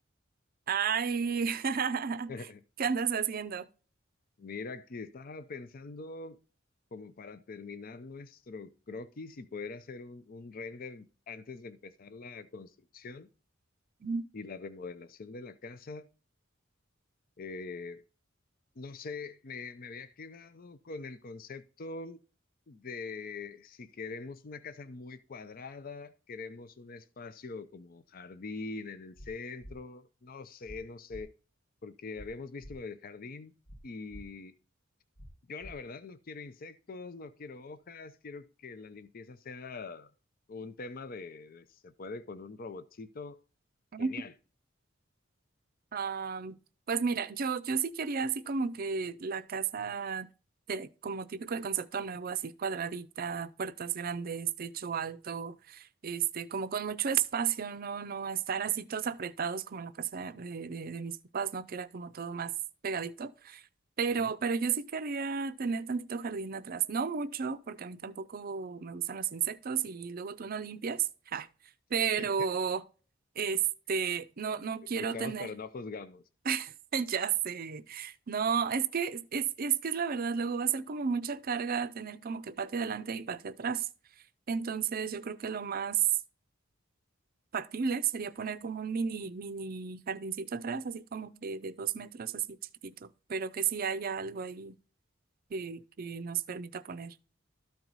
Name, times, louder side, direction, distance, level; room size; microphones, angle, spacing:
voice 1, 0.7-2.3 2.8-3.7 14.0-14.2 43.9-44.1 45.9-46.6 46.9-50.3 50.7-62.5 62.8-63.6 64.0-71.5 71.9-72.8 73.4-73.6 73.9-75.5 76.5-83.9 84.5-86.0 87.5-92.6 92.8-94.7 95.5-97.1, right 6 dB, 45° right, 0.5 m, -33 dB
voice 2, 2.3-2.6 4.4-6.4 6.9-13.3 14.3-16.1 17.4-18.0 18.8-22.2 22.7-31.3 31.8-33.5 33.8-34.5 35.5-40.1 40.5-43.4 44.0-44.3 64.2-64.3 72.2-72.5 75.0-76.2, left 4 dB, 45° left, 0.5 m, -43 dB
sound 1, 29.2-29.3 29.6-29.7 30.7-30.8 31.1-31.2 32.2-32.3 32.6-32.7 33.7-33.8 34.1-34.2 35.2-35.3 35.6-35.7, equal, 85° left, 1.8 m, -47 dB
13.0 x 4.6 x 4.0 m
head